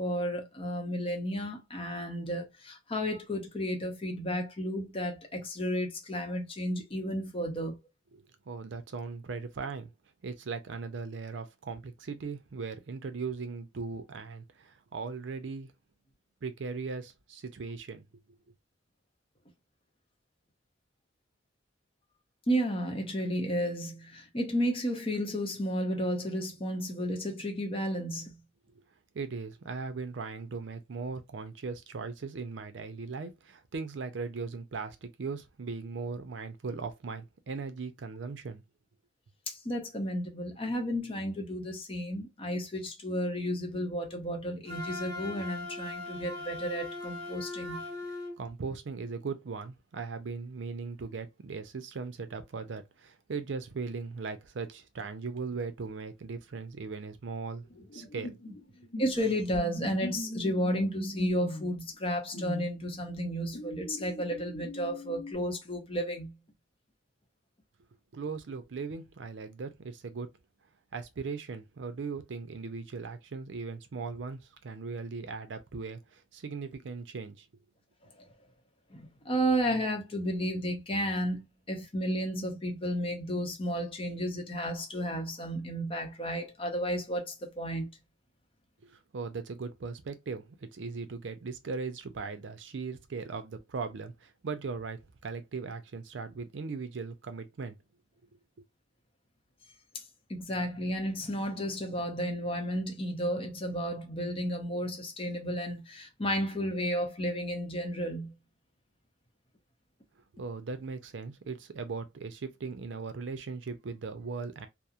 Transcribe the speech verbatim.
for uh, millennia, and uh, how it could create a feedback loop that accelerates climate change even further. Oh, that sounds terrifying. It's like another layer of complexity we're introducing to an already precarious situation. Yeah, it really is. It makes you feel so small but also responsible. It's a tricky balance. It is. I have been trying to make more conscious choices in my daily life. Things like reducing plastic use, being more mindful of my energy consumption. That's commendable. I have been trying to do the same. I switched to a reusable water bottle ages ago and I'm trying to get better at composting. Composting is a good one. I have been meaning to get a system set up for that. It's just feeling like such tangible way to make a difference even a small scale. It really does, and it's rewarding to see your food scraps turn into something useful. It's like a little bit of uh, closed loop living. Closed loop living, I like that. It's a good aspiration. Or do you think individual actions, even small ones, can really add up to a significant change? Uh, I have to believe they can. If millions of people make those small changes, it has to have some impact, right? Otherwise, what's the point? Oh, that's a good perspective. It's easy to get discouraged by the sheer scale of the problem, but you're right, collective actions start with individual commitment. Exactly. And it's not just about the environment either, it's about building a more sustainable and mindful way of living in general. Oh, that makes sense. It's about a shifting in our relationship with the world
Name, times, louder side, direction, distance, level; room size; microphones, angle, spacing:
voice 1, 0.0-7.8 22.5-28.4 39.5-47.9 59.0-66.4 78.2-78.3 78.9-88.0 99.9-100.0 100.3-108.3, equal, 30° left, 0.8 m, -32 dB
voice 2, 8.5-9.9 10.2-15.7 16.4-18.1 29.1-38.6 48.4-57.6 57.9-58.4 68.1-70.3 70.9-77.5 88.8-97.8 110.3-114.7, right 4 dB, 70° right, 0.5 m, -38 dB
Wind instrument woodwind instrument, 44.6-48.4, left 2 dB, 35° right, 0.7 m, -39 dB
sound 1, 57.7-59.2 59.5-61.8 62.3-62.7 63.5-65.3, left 1 dB, 85° left, 0.8 m, -39 dB
2.9 x 2.0 x 2.4 m
head